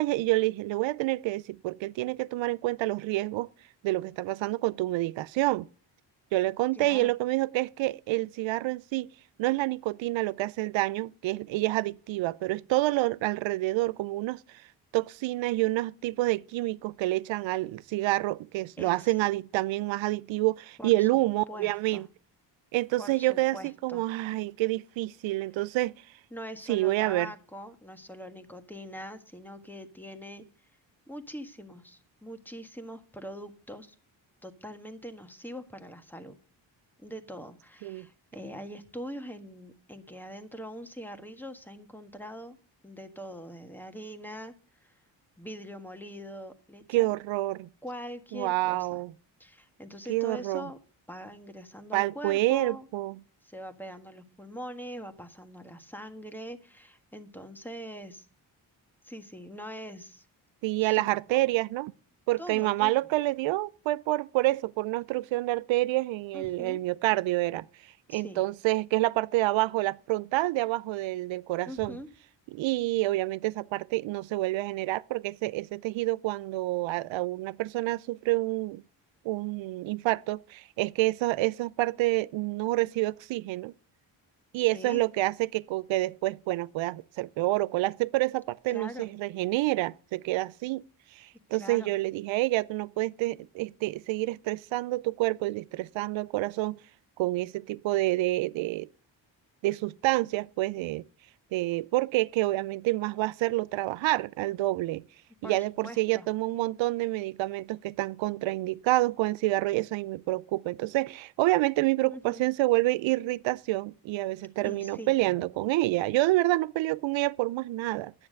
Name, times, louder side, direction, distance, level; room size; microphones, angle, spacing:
voice 1, 0.0-3.5 3.8-5.7 6.3-9.1 9.4-14.4 14.9-22.1 22.7-26.0 26.7-27.3 37.8-38.1 46.9-47.7 48.3-49.1 50.1-50.7 51.9-53.2 60.6-61.9 62.3-67.7 68.1-72.0 72.5-78.8 79.2-83.7 84.5-90.8 91.2-96.8 97.2-98.9 99.6-101.1 101.5-105.0 105.4-118.1, right 18 dB, 80° right, 0.5 m, -28 dB
voice 2, 6.7-7.1 18.8-19.1 20.8-21.2 21.5-22.1 23.0-24.0 26.3-30.4 31.1-33.9 34.4-36.3 37.0-42.6 42.8-44.5 44.8-44.9 45.4-47.1 47.8-48.9 49.4-50.8 51.1-52.9 53.4-58.3 59.0-60.2 60.8-61.0 61.3-61.5 62.4-63.0 66.3-66.8 68.1-68.4 71.7-72.1 84.7-85.0 88.7-89.1 91.5-91.9 105.4-106.3 112.1-112.4 114.6-115.1, equal, 5° left, 1.5 m, -43 dB
9.6 x 7.2 x 6.5 m
supercardioid pair, 55°, 46 cm